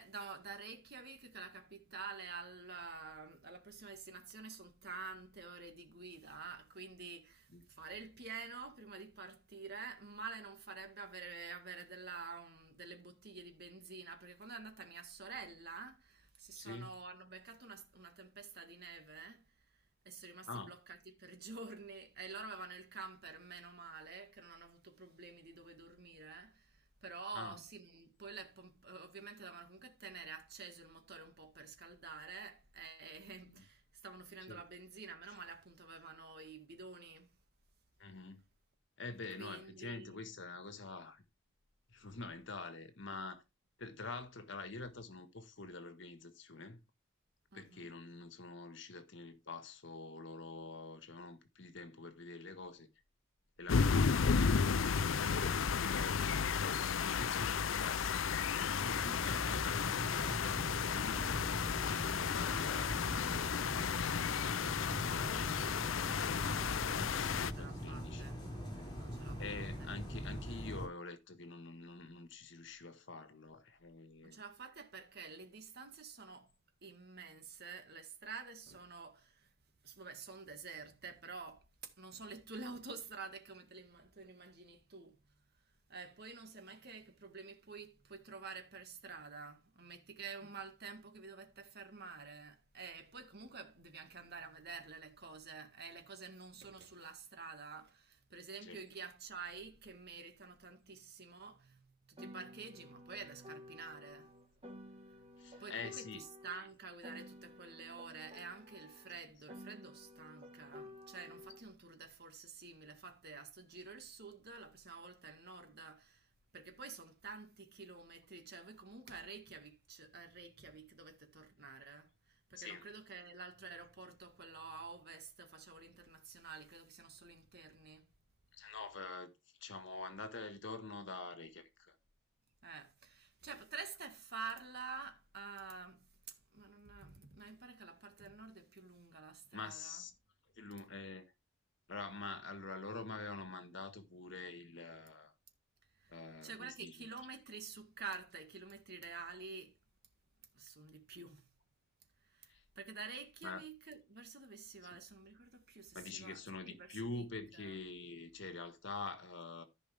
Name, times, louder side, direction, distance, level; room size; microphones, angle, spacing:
voice 1, 0.0-19.5 20.1-37.3 39.4-40.3 47.5-47.9 67.2-68.4 68.9-69.6 74.2-76.5 76.8-79.5 79.8-85.2 85.9-104.4 104.9-116.3 116.5-128.0 132.6-136.1 136.5-140.0 146.0-146.1 146.4-149.7 150.5-151.5 152.3-157.2 157.5-157.8, right 4 dB, 55° right, 1.9 m, -49 dB
voice 2, 16.6-16.9 20.5-20.7 27.3-27.6 33.4-33.6 34.5-34.6 38.0-38.4 39.0-41.2 41.9-43.4 43.8-46.8 47.5-52.9 53.6-60.5 60.8-61.3 62.0-63.8 64.4-68.3 69.4-74.4 98.6-98.8 105.4-106.2 122.6-122.8 128.6-129.3 129.6-132.0 139.5-140.1 140.6-141.2 141.9-145.3 146.1-147.1 152.5-152.6 153.4-153.6 155.9-159.6, left 3 dB, 65° left, 1.6 m, -47 dB
sound 1, 53.7-67.5, left 6 dB, 85° left, 0.6 m, -33 dB
sound 2, 58.9-70.9, equal, 25° left, 4.9 m, -43 dB
Piano, 102.2-106.6 107.0-111.6, left 1 dB, 30° right, 3.3 m, -54 dB
14.5 x 5.3 x 3.4 m
head